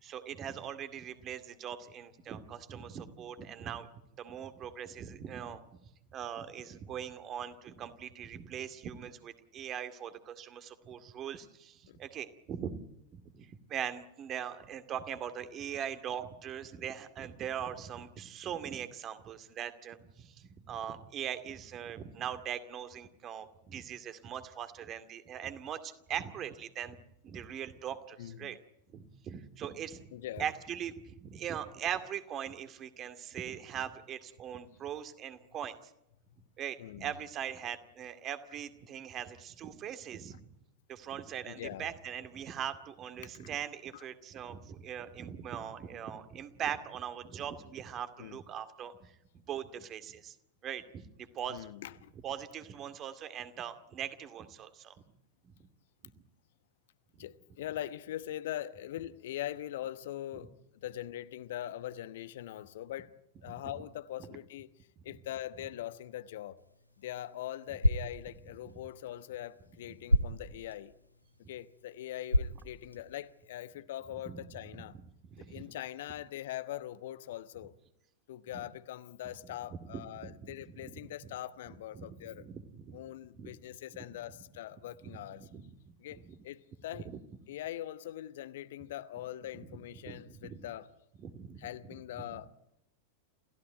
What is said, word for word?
So it has already replaced the jobs in the customer support, and now the more progress is, you know, uh, is going on to completely replace humans with A I for the customer support roles. Okay, and now uh, talking about the A I doctors, there uh, there are some so many examples that uh, uh, A I is uh, now diagnosing uh, diseases much faster than the and much accurately than the real doctors, right? So it's Yeah. actually, you know, every coin, if we can say, have its own pros and cons, right? Hmm. Every side had uh, everything has its two faces, the front side and the Yeah. back side, and we have to understand if it's uh, f- uh, im- uh, uh, impact on our jobs. We have to look Hmm. after both the faces, right? The pos- Hmm. positive ones also and the negative ones also. Ge- yeah, like if you say the will AI will also the generating the our generation also, but uh, how the possibility if the they're losing the job, they are all the AI like robots also are creating from the AI. Okay, the AI will creating the like uh, if you talk about the China, in China they have a robots also to uh, become the staff, uh, they're replacing the staff members of their own businesses and the sta working hours. Okay, it the AI also will generating the all the informations with the helping the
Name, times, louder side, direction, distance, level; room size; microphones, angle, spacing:
voice 1, 0.0-3.9 4.2-5.6 6.1-12.8 13.3-27.0 27.2-28.6 28.9-35.8 36.6-40.4 40.9-49.1 49.5-50.4 50.6-51.7 52.2-55.0 55.4-55.5 74.3-74.4 75.3-75.7 79.8-81.3 81.9-83.0 83.3-83.5 85.0-86.4 87.0-87.2 89.6-89.8 90.1-90.7 91.2-91.6 92.2-92.3, right 9 dB, 30° right, 2.2 m, -41 dB
voice 2, 28.2-28.6 30.1-30.5 36.8-37.1 41.5-41.9 43.2-43.4 43.9-44.0 48.2-48.4 51.5-52.1 57.2-63.1 63.4-64.7 65.0-66.6 67.0-70.9 71.5-75.0 75.4-77.7 78.3-82.4 82.9-85.4 86.0-87.1 87.5-90.9 91.6-92.5, left 13 dB, 55° left, 1.0 m, -42 dB
sound 1, 66.6-73.5, left 1 dB, 90° left, 0.9 m, -35 dB
28.5 x 16.0 x 9.2 m
figure-of-eight pair, 90°, 0 cm